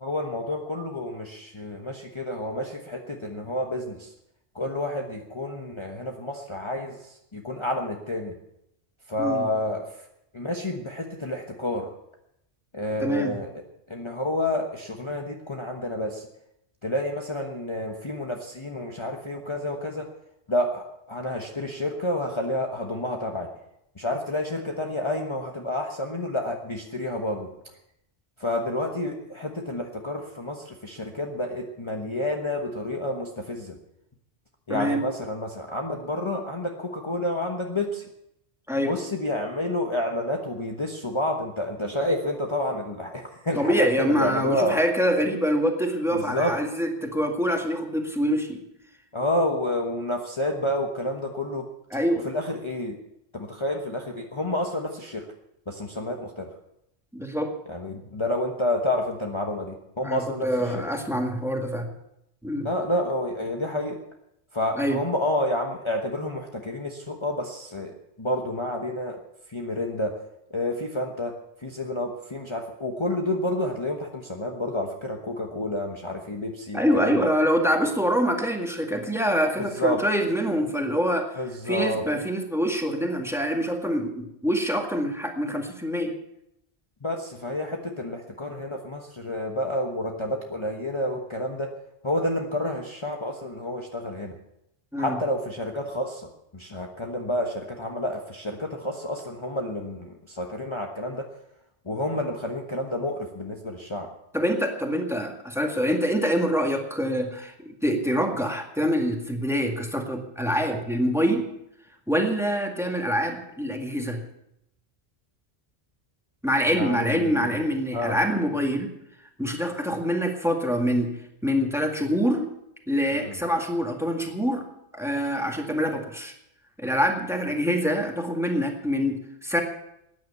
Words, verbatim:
هو الموضوع كله مش ماشي كده، هو ماشي في حتة ان هو بيزنس. كل واحد يكون هنا في مصر عايز يكون اعلى من التاني، امم. فماشي بحتة الاحتكار. تمام. آه، ان هو الشغلانة دي تكون عندنا بس. تلاقي مثلا في منافسين ومش عارف ايه وكذا وكذا، لا انا هشتري الشركة وهخليها هضمها تبعي. مش عارف تلاقي شركة تانية قايمة وهتبقى احسن منه، لا بيشتريها برضه. فدلوقتي حتة الاحتكار في مصر في الشركات بقت مليانة بطريقة مستفزة. يعني تمام. مثلا مثلا عندك بره عندك كوكا كولا وعندك بيبسي. ايوه. بص بيعملوا اعلانات وبيدسوا بعض. انت انت شايف انت طبعا الح- طبيعي، الحاجات اللي اما بشوف حاجه بيعملوها. كده غريبه، الواد طفل بيقف على بالظبط. عزه كولا عشان ياخد بيبسي ويمشي. اه و- ومنافسات بقى والكلام ده كله. ايوه. وفي الاخر ايه؟ انت متخيل في الاخر ايه؟ هم اصلا نفس الشركة بس مسميات مختلفة. بالظبط. يعني ده لو انت تعرف انت المعلومة دي، هم انا كنت اصلا نفس آه، الشركة. اسمع من الحوار ده فعلا. لا مم. لا هو هي دي حقيقة. ايوه. فهم اه يا عم اعتبرهم محتكرين السوق، اه بس برضو ما علينا في ميريندا، آه، في فانتا، في سيفن اب، في مش عارف، وكل دول برضو هتلاقيهم تحت مسميات برضو على فكرة، كوكا كولا مش عارف ايه بيبسي ايوه. الكلام ايوه، ده. لو دعبست وراهم هتلاقي ان الشركات ليها كده فرانشايز بالظبط. منهم، فاللي هو في نسبه في بالظبط. نسبه وش واخدينها، مش اقل مش اكتر من- وش اكتر من حق من خمسين في المية. بس فهي حتة الاحتكار هنا في مصر بقى، ومرتبات قليلة والكلام ده، هو ده اللي مكره الشعب أصلا إن هو يشتغل هنا. حتى امم. لو في شركات خاصة، مش هتكلم بقى شركات عامة، لا في الشركات الخاصة أصلا هم اللي مسيطرين على الكلام ده، وهم اللي مخلين الكلام ده مقرف بالنسبة للشعب. طب انت طب انت اسالك سؤال، انت انت ايه من رايك، آه، ت- ترجح تعمل في البدايه كستارت اب العاب للموبايل، ولا تعمل العاب للاجهزه؟ مع العلم مع العلم مع العلم يعني ان العاب اه. الموبايل مش هتاخ- هتاخد منك فتره من من ثلاث شهور مم. لسبع شهور او ثمان شهور، آه، عشان تعملها ببلش. الالعاب بتاعت الاجهزه هتاخد منك من سنه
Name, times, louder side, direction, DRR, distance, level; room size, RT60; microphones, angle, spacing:
voice 1, 0.0-4.1 4.5-8.3 9.1-10.0 10.3-11.9 12.7-13.5 13.9-16.3 16.8-20.1 20.5-23.5 23.9-27.5 28.4-33.8 34.7-38.1 38.9-44.8 46.1-46.5 49.1-51.7 52.2-53.0 53.3-55.3 55.7-56.5 57.7-60.8 62.6-64.0 64.5-67.9 68.2-69.2 69.5-70.2 70.5-71.3 71.6-77.3 79.6-80.0 81.4-82.0 87.0-91.7 92.0-94.3 95.0-101.3 101.8-104.1 116.7-117.6 117.9-118.2 123.1-123.4, left 1 dB, 30° left, 1 dB, 1.3 m, -29 dB
voice 2, 9.2-9.5 13.0-13.4 34.7-35.0 38.7-38.9 43.6-48.6 51.9-52.3 57.1-57.6 60.0-61.9 62.4-62.7 64.8-65.0 76.7-81.4 81.7-86.2 94.9-95.2 104.3-111.4 112.1-114.2 116.4-118.9 119.4-121.2 121.4-122.4 122.9-124.6 124.9-126.3 126.8-129.6, equal, ahead, 3 dB, 1.9 m, -25 dB
14.0 x 9.7 x 8.4 m, 0.81 s
omnidirectional pair, 1.1 m